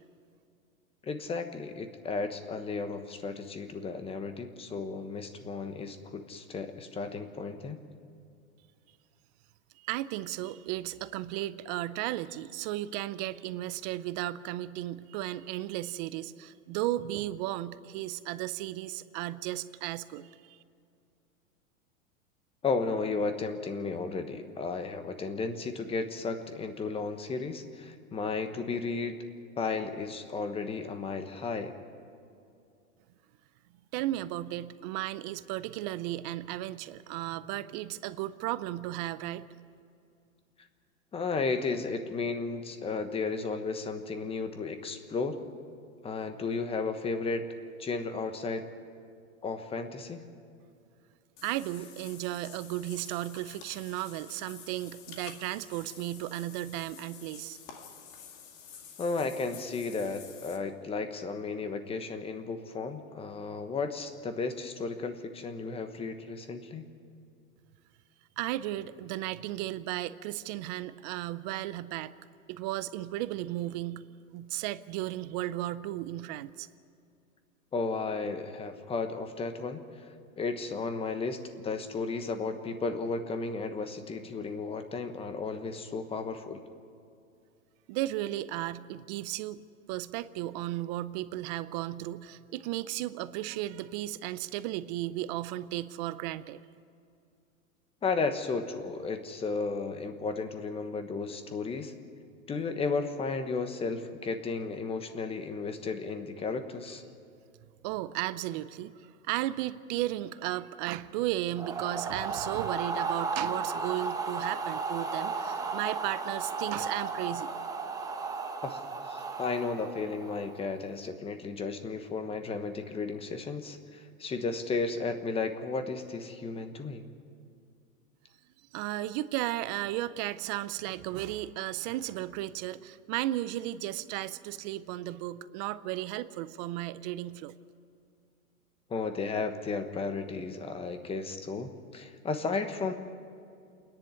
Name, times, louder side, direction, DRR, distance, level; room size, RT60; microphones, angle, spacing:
voice 1, 1.0-7.8 22.6-29.2 29.6-31.7 41.1-45.4 46.0-47.4 47.8-48.6 49.4-50.3 59.0-66.9 77.7-79.8 80.4-86.6 98.0-101.9 102.5-107.0 118.6-118.8 119.0-127.1 138.9-142.9, left 4 dB, 15° left, 8 dB, 1.2 m, -34 dB
voice 2, 9.8-20.6 33.9-39.5 51.4-57.6 68.4-72.1 72.5-74.1 74.3-76.7 87.9-89.6 89.9-96.6 107.8-117.5 128.7-137.5, right 15 dB, 30° right, 15 dB, 0.5 m, -35 dB
Water / Bathtub (filling or washing), 51.4-60.6, left 7 dB, 40° left, 2.1 m, -50 dB
sound 1, 111.6-120.7, right 4 dB, 10° right, 1.1 m, -34 dB
28.0 x 10.5 x 9.5 m, 2.4 s
hypercardioid pair, 135°, 41 cm